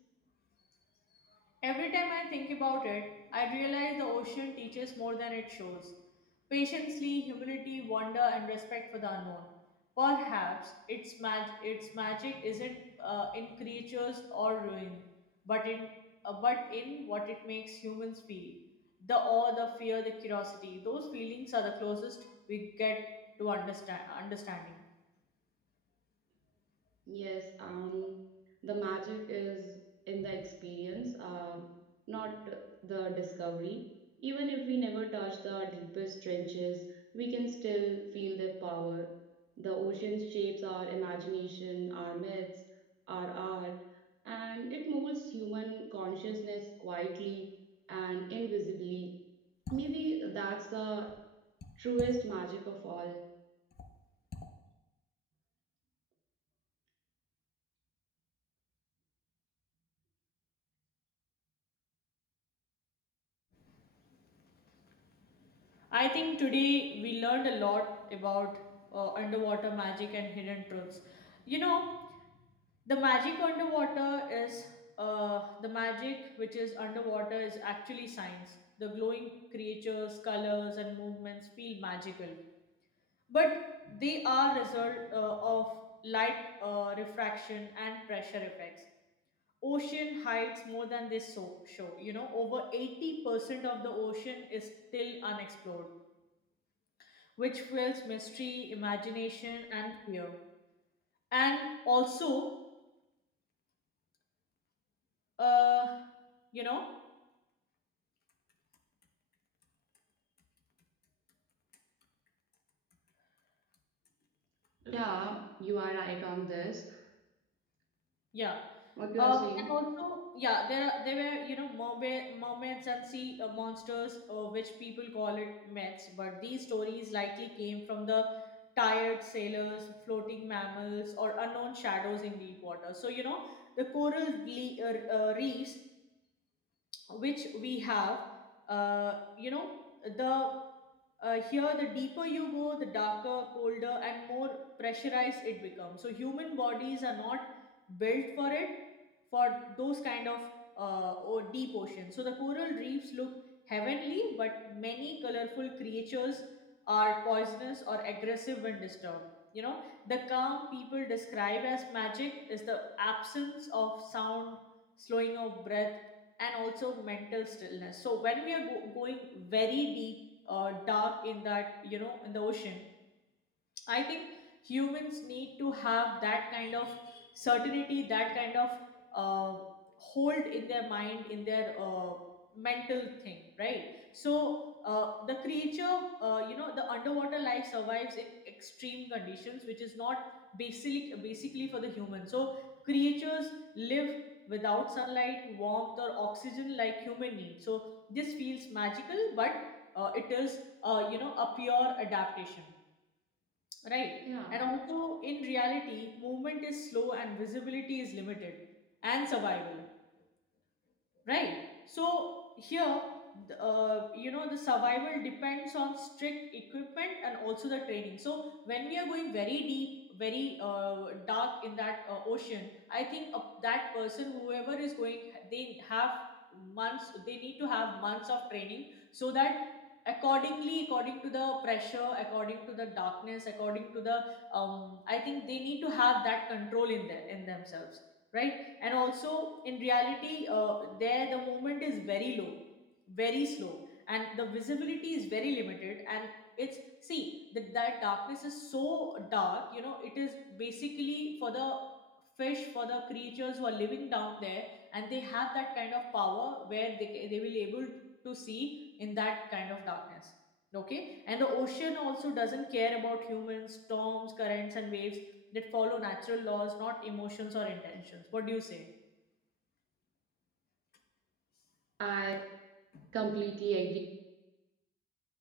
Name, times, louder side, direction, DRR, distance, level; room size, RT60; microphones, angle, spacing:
voice 1, 1.6-5.9 6.5-9.5 10.0-15.0 15.5-15.9 16.2-18.5 19.0-23.0 23.4-24.8 65.9-68.6 68.9-71.9 72.9-82.4 83.3-83.6 83.9-85.7 86.0-88.7 89.6-95.9 97.1-100.3 101.3-102.5 105.4-106.0 106.5-106.9 118.3-118.6 119.2-128.3 128.8-133.4 133.8-135.8 137.1-138.2 138.7-139.7 140.0-140.5 141.2-147.5 147.9-148.7 149.3-150.5 150.8-153.3 153.7-156.4 156.9-159.2 159.5-164.6 165.0-166.0 166.4-170.2 170.5-172.8 173.9-174.3 174.6-178.8 179.1-179.6 180.0-182.2 182.5-183.8 184.1-184.6 184.8-190.2 190.5-192.5 192.8-194.1 194.5-197.8 198.1-199.6 199.9-200.6 200.8-202.7 203.8-204.2 204.5-208.6 209.0-209.9 211.3-211.6 211.9-212.3 212.6-213.1 213.3-226.2 226.5-228.8 229.1-229.6 230.1-237.9 238.3-242.5 243.1-243.8 244.1-246.3 246.6-251.8 252.4-257.9 258.2-258.7 259.0-260.3 260.7-265.2 265.5-268.8 272.9-273.1, left 4 dB, 50° left, 5 dB, 1.1 m, -35 dB
voice 2, 27.1-28.2 28.6-29.8 30.1-31.7 32.1-32.6 32.8-33.9 34.2-39.1 39.6-42.5 43.1-43.8 44.2-47.5 47.9-49.1 49.7-51.1 51.8-53.2 114.8-117.0 119.0-119.7 204.3-204.6 272.0-272.3 273.1-274.0, right 5 dB, 80° right, 1 dB, 1.2 m, -37 dB
9.0 x 7.8 x 2.3 m, 1.0 s
cardioid pair, 90°, 20 cm